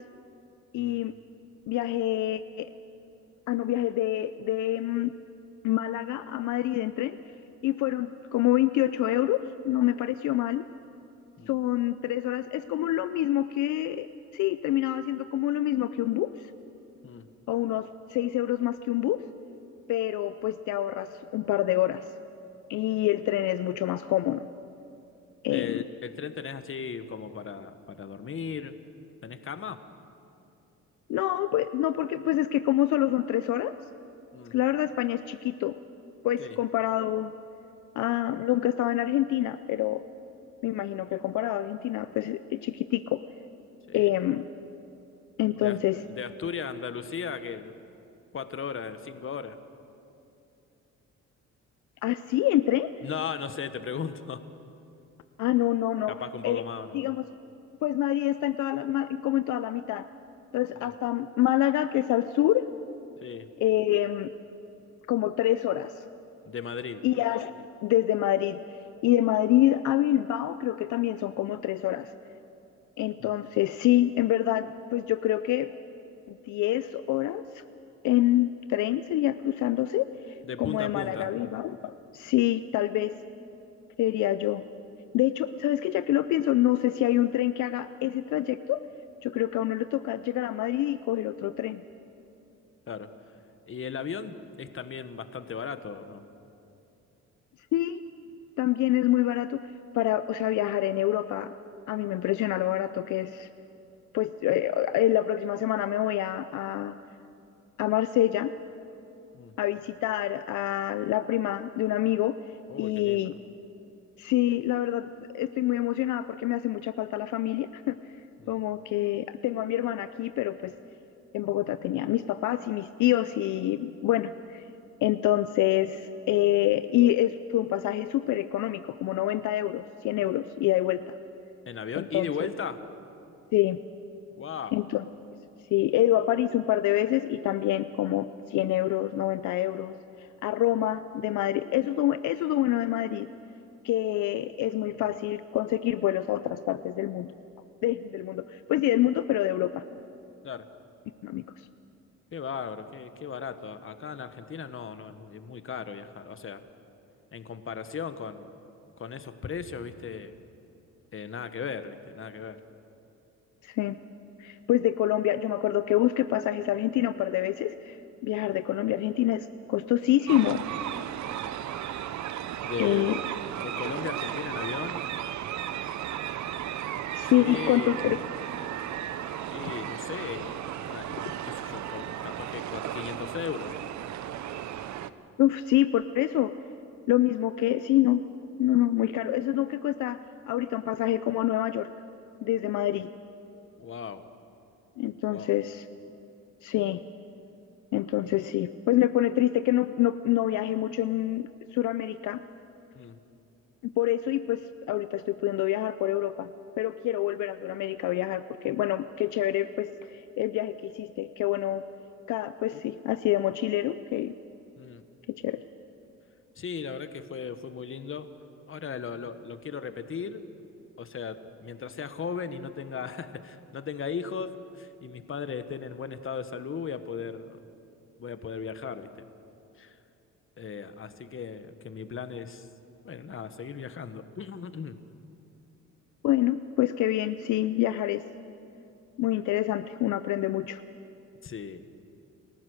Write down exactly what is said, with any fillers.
y viajé, ah no, viajé de, de mm, Málaga a Madrid en tren y fueron como veintiocho euros, no me pareció mal. Son tres horas, es como lo mismo que, sí, terminaba siendo como lo mismo que un bus, Mm. o unos seis euros más que un bus, pero pues te ahorras un par de horas y el tren es mucho más cómodo. Eh, ¿El, el tren tenés así como para, para dormir? ¿Tenés cama? no, pues no, porque pues es que como solo son tres horas, es que Mm. la verdad España es chiquito, pues Sí. comparado a, nunca estaba en Argentina, pero me imagino que comparado a Argentina, pues es chiquitico. Sí. Em, De, entonces, As- de Asturias a Andalucía, que cuatro horas, cinco horas. ¿así entré? No, no sé, te pregunto. Ah, no, no, no. Capaz que un poco Eh, más. digamos, pues Madrid está en toda la, ma- como en toda la mitad. Entonces, Sí. hasta Málaga, que es al sur, Sí. em, como tres horas. De Madrid. Y ya desde Madrid. Y de Madrid a Bilbao creo que también son como tres horas. Entonces, sí, en verdad, pues yo creo que diez horas en tren sería cruzándose, De como punta de a punta. Málaga a Bilbao. Sí, tal vez, creería yo. De hecho, ¿sabes qué? Ya que lo pienso, no sé si hay un tren que haga ese trayecto. Yo creo que a uno le toca llegar a Madrid y coger otro tren. Claro. Y el avión es también bastante barato, ¿no? Sí, también es muy barato para, o sea, viajar en Europa. A mí me impresiona lo barato que es. Pues eh, eh, la próxima semana me voy a, a, a Marsella Mm. a visitar a la prima de un amigo Uy, qué lindo. y sí, la verdad estoy muy emocionada porque me hace mucha falta la familia. Mm. Como que tengo a mi hermana aquí, pero pues en Bogotá tenía a mis papás y mis tíos y bueno, entonces, eh, y es, fue un pasaje súper económico, como noventa euros, cien euros, ida y vuelta. ¿En avión? ¿Ida y Entonces, vuelta? sí, ¡Wow! entonces, sí, he ido a París un par de veces y también como cien euros, noventa euros. A Roma de Madrid, eso es lo, eso es lo bueno de Madrid, que es muy fácil conseguir vuelos a otras partes del mundo. De- del mundo, pues sí, del mundo, pero de Europa, Claro. económicos. Qué bárbaro, qué, qué barato. Acá en Argentina no, no, es muy caro viajar. O sea, en comparación con, con esos precios, viste, Eh, nada que ver, viste, nada que ver. Sí. Pues de Colombia, yo me acuerdo que busqué pasajes a Argentina un par de veces. Viajar de Colombia a Argentina es costosísimo. De, Eh, de Colombia a Argentina en avión, sí, ¿cuánto crees? y, y no sé, ah, qué sé yo, por- capaz que cuatro- quinientos euros. Uf, sí, por eso. Lo mismo que, sí, no, no, no, muy caro. Eso es lo que cuesta ahorita un pasaje como a Nueva York, desde Madrid. Wow, wow. Entonces, sí, entonces sí. Pues me pone triste que no, no, no viaje mucho en Sudamérica Mm. por eso y pues ahorita estoy pudiendo viajar por Europa, pero quiero volver a Sudamérica a viajar porque, bueno, qué chévere pues el viaje que hiciste, qué bueno, cada, pues sí, así de mochilero, qué, Mm. qué chévere. Sí, la verdad que fue, fue muy lindo. Ahora lo, lo- lo quiero repetir. O sea, mientras sea joven y no tenga, no tenga hijos y mis padres estén en buen estado de salud, voy a poder, voy a poder viajar, ¿viste? Eh, así que, que mi plan es, bueno, nada, seguir viajando. Bueno, pues qué bien, sí, viajar es muy interesante, uno aprende mucho. Sí.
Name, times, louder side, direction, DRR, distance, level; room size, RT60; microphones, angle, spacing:
voice 1, 0.7-1.1 1.7-2.7 3.5-5.1 5.6-7.2 7.6-9.4 9.6-10.6 11.5-14.1 14.3-16.5 17.5-19.2 19.9-22.1 22.7-24.5 25.4-25.8 31.1-33.8 34.5-35.7 36.2-37.3 38.0-40.0 40.6-43.2 43.9-44.4 45.4-46.0 52.0-52.9 55.4-56.6 56.9-57.2 57.8-60.1 60.5-62.6 63.6-64.3 65.1-66.0 67.0-72.1 73.0-75.7 76.3-77.4 78.0-83.2 84.0-84.6 85.1-88.8 89.2-91.8 97.7-98.0 98.6-99.6 99.9-101.5 101.9-103.5 104.1-106.9 107.8-108.5 109.6-112.3 112.8-113.3 114.2-117.9 118.5-120.7 121.3-124.6 125.0-131.1 131.9-132.5 133.5-133.8 134.7-135.0 135.7-139.9 140.4-143.3 143.8-147.3 147.8-149.8 151.2-151.4 163.6-164.0 164.4-170.6 172.8-173.2 177.2-178.2 185.4-186.5 187.1-188.2 188.6-190.2 190.5-191.9 192.4-193.1 195.0-195.8 196.6-197.0 197.9-201.4 201.7-202.4 204.0-204.6 204.9-206.5 206.8-211.8 212.3-214.3 215.3-215.6 236.2-238.2 239.2-240.8, left 14 dB, 80° left, 12 dB, 0.6 m, -26 dB
voice 2, 25.5-28.7 29.2-29.8 34.3-34.5 36.4-36.6 43.9-44.1 45.6-45.8 46.0-47.7 48.3-49.6 53.0-54.4 56.1-57.0 60.8-60.9 63.2-63.5 66.5-67.0 73.2-73.3 80.4-81.3 92.9-93.1 93.7-96.2 109.3-109.5 112.7-113.3 118.4-118.6 131.7-132.8 134.4-134.7 150.4-150.7 152.3-156.6 157.3-158.5 159.0-160.3 161.1-162.6 172.6-173.2 173.6-175.0 177.2-178.0 179.5-180.6 180.9-181.1 181.5-183.7 193.8-194.2 195.3-195.5 202.9-203.2 214.8-215.0 216.6-218.3 218.7-220.4 221.0-227.5 228.2-229.1 229.8-230.0 230.6-232.7 233.0-235.0 241.4-241.9, left 6 dB, 45° left, 11 dB, 1.2 m, -37 dB
sound 1, 170.3-185.1, right 11 dB, 70° right, 0.8 m, -35 dB
29.0 x 14.5 x 6.5 m, 2.7 s
cardioid pair, 90°, 30 cm